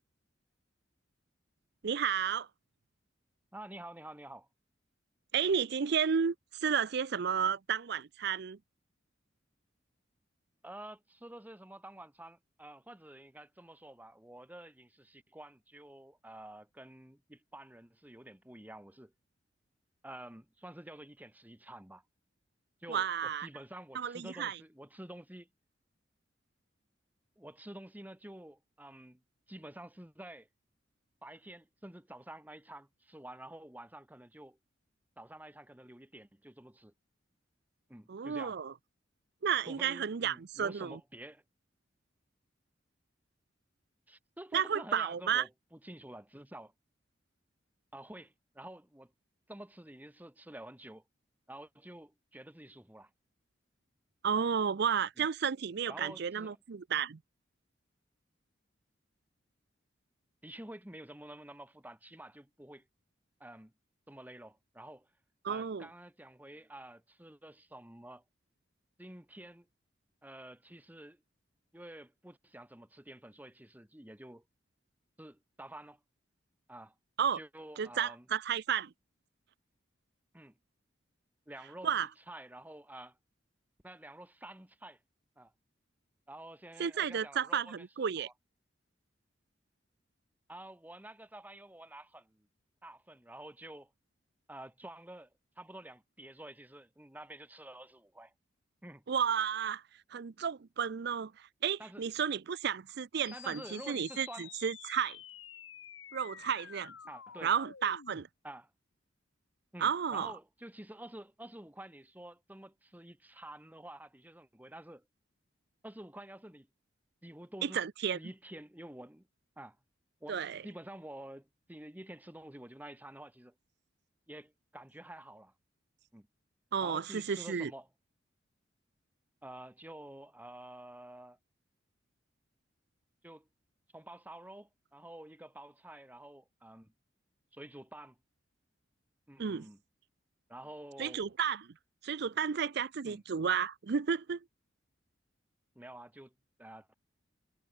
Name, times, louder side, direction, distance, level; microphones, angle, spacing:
voice 1, 1.8-2.5 5.3-8.6 22.9-23.5 23.9-24.6 38.1-38.7 39.4-41.0 44.5-45.4 54.2-57.2 65.4-65.9 77.2-77.4 77.8-78.9 81.8-82.1 86.8-88.3 99.1-99.8 100.1-105.2 106.1-106.9 107.4-108.3 109.8-110.3 117.6-118.2 120.3-120.6 126.7-127.7 139.4-139.7 141.0-141.7 142.0-144.4, right 7 dB, 60° right, 0.5 m, -32 dB
voice 2, 3.5-4.5 10.6-19.1 20.0-22.0 22.8-25.5 27.4-29.2 29.5-30.5 31.2-34.6 35.2-36.9 37.9-38.6 39.6-41.4 44.1-46.7 47.9-49.1 49.5-51.0 51.5-53.1 55.2-55.3 55.9-56.6 60.4-62.9 63.4-63.7 64.1-65.1 65.5-68.2 69.0-69.7 70.2-71.2 71.7-74.4 75.2-76.0 76.7-76.9 77.3-78.3 80.3-80.5 81.5-83.2 83.8-85.0 85.4-85.5 86.3-88.3 90.5-92.5 92.8-93.9 94.5-95.3 95.6-98.3 98.8-99.0 101.8-102.0 103.3-104.5 107.1-107.5 108.4-108.7 109.7-115.0 115.8-116.7 117.2-117.8 118.1-119.3 119.6-119.8 120.2-123.5 124.3-125.5 126.1-126.3 126.8-127.9 129.4-131.4 133.2-133.5 133.9-136.9 137.5-138.2 139.3-139.8 140.5-141.2 143.0-143.2 145.7-146.3 146.6-146.9, right 1 dB, 10° right, 1.5 m, -49 dB
wave spectrum, 103.2-108.2, left 9 dB, 85° left, 1.1 m, -50 dB
head